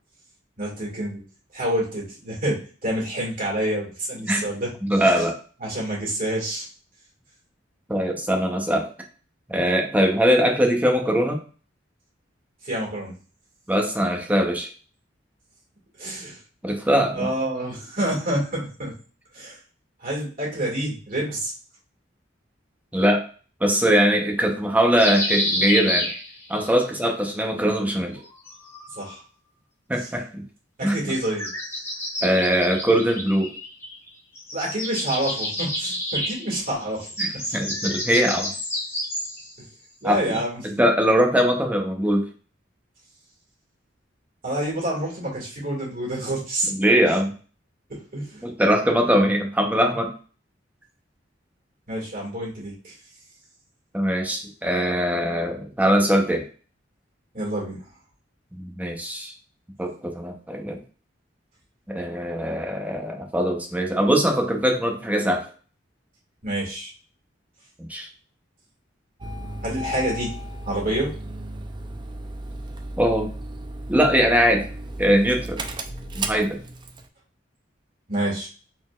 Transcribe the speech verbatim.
لو انت يمكن تحاول تت- تعمل حنك عليا بتسألني السؤال ده لا لا. عشان ما اجساش. طيب استنى انا اسالك. آه طيب هل الاكله دي فيها مكرونه؟ فيها مكرونة. بس انا عرفتها يا باشا. عرفتها. اه. هل الأكلة دي ريبس؟ لا بس يعني كانت محاوله ك- جيده يعني. انا خلاص كسبت عشان هي مكرونه بشاميل. صح. أكلة ايه طيب؟ آه كوردن بلو. لا أكيد مش هعرفه. أكيد مش هعرفه. هي يا عم. لا يا عم. انت لو رحت اي مطعم هيبقى موجود. أنا أي مطعم رحت ما كانش فيه جولدن بلو ده خالص. ليه يا عم؟ انت رحت مطعم ايه؟ محمد احمد. ماشي يا عم، بوينت ليك. ماشي آه... تعالى سؤال تاني. يلا بينا. ماشي افكر انا في حاجه. آه... خلاص ماشي. أه، بص انا فكرت لك برضه في حاجه سهله. ماشي. ماشي. هل الحاجة دي عربية؟ اه لا يعني عادي. آه... نيوترال. محايدة. ماشي.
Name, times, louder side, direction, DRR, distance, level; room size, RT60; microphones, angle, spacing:
voice 1, 0.6-1.2 1.5-4.7 5.6-6.7 12.6-13.2 16.0-16.4 17.1-18.9 19.3-19.6 20.0-21.5 29.0-29.2 30.0-30.1 30.8-31.5 34.5-37.1 37.4-37.6 40.0-40.6 44.4-46.7 47.9-48.4 51.9-52.9 57.3-57.8 66.4-66.9 69.6-70.3 70.7-71.1 78.1-78.5, right 1 dB, 50° right, -4 dB, 2.2 m, -28 dB
voice 2, 4.8-5.4 7.9-8.9 9.5-11.4 13.7-14.7 16.6-17.3 22.9-23.2 23.6-26.1 26.5-28.2 29.9-30.4 30.8-31.0 32.2-33.5 37.2-38.5 40.0-40.4 40.6-42.3 46.8-47.4 48.4-50.1 53.9-56.4 58.5-59.3 59.8-60.8 61.9-65.5 67.8-68.1 73.0-73.3 73.9-74.7 75.0-75.6 76.1-76.6, equal, 10° right, 2 dB, 0.8 m, -21 dB
sound 1, 25.0-26.7 28.1-29.2 31.1-34.1 34.4-39.5, left 1 dB, 15° left, 1.5 m, -29 dB
Engine starting, 69.2-77.1, right 1 dB, 25° right, 0.5 m, -34 dB
4.3 x 3.9 x 2.4 m, 0.38 s
head